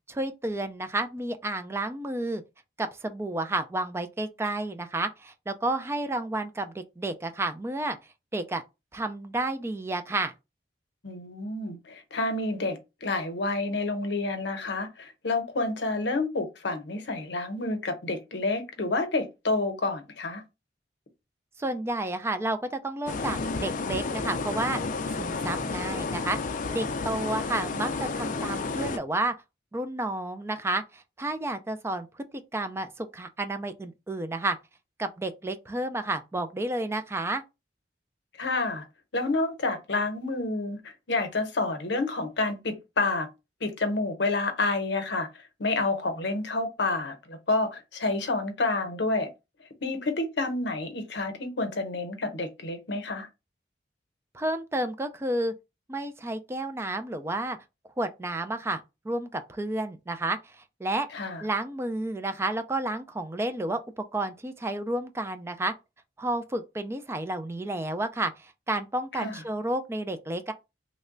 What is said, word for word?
ช่วยเตือนนะคะมีอ่างล้างมือกับสบู่อะค่ะวางไว้ใกล้ๆนะคะแล้วก็ให้รางวัลกับเด็กๆอะค่ะเมื่อเด็กอะทำได้ดีอะค่ะ อืมถ้ามีเด็กหลายวัยในโรงเรียนนะคะเราควรจะเริ่มปลูกฝังนิสัยล้างมือกับเด็กเล็กหรือว่าเด็กโตก่อนคะส่วนใหญ่อะค่ะเราก็จะต้องเริ่มจากเด็กเล็กน่ะค่ะเพราะว่าซึมซับง่ายนะคะเด็กโตอะค่ะมักจะทำตามเพื่อนหรือว่ารุ่นน้องนะคะถ้าอยากจะสอนพฤติกรรมอะสุขอนามัยอื่นๆน่ะค่ะกับเด็กเล็กเพิ่มอะค่ะบอกได้เลยนะคะ ค่ะแล้วนอกจากล้างมืออยากจะสอนเรื่องของการปิดปากปิดจมูกเวลาไออะค่ะไม่เอาของเล่นเข้าปากแล้วก็ใช้ช้อนกลางด้วยมีพฤติกรรมไหนอีกคะที่ควรจะเน้นกับเด็กเล็กไหมคะเพิ่มเติมก็คือไม่ใช้แก้วน้ำหรือว่าขวดน้ำอะค่ะร่วมกับเพื่อนนะคะและค่ะล้างมือนะคะแล้วก็ล้างของเล่นหรือว่าอุปกรณ์ที่ใช้ร่วมกันนะคะพอฝึกเป็นนิสัยเหล่านี้แล้วอะค่ะการป้องกันค่ะ เชื้อโรคในเด็กเล็กอะ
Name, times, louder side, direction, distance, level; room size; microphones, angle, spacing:
voice 1, 0.1-2.4 2.8-8.0 8.3-8.6 8.9-10.3 21.6-24.8 25.1-29.3 29.7-32.1 32.5-34.6 35.0-37.4 54.3-55.5 55.9-57.6 58.0-61.1 61.4-65.7 66.2-70.5, right 2 dB, 15° right, 0.3 m, -31 dB
voice 2, 11.0-20.4 38.4-38.9 39.1-43.3 43.6-45.3 45.6-49.3 49.8-53.3 61.1-61.4 69.1-69.4, left 2 dB, 75° left, 0.8 m, -29 dB
sound 1, 23.1-29.0, left 3 dB, 45° left, 0.4 m, -31 dB
3.1 x 2.1 x 3.7 m
head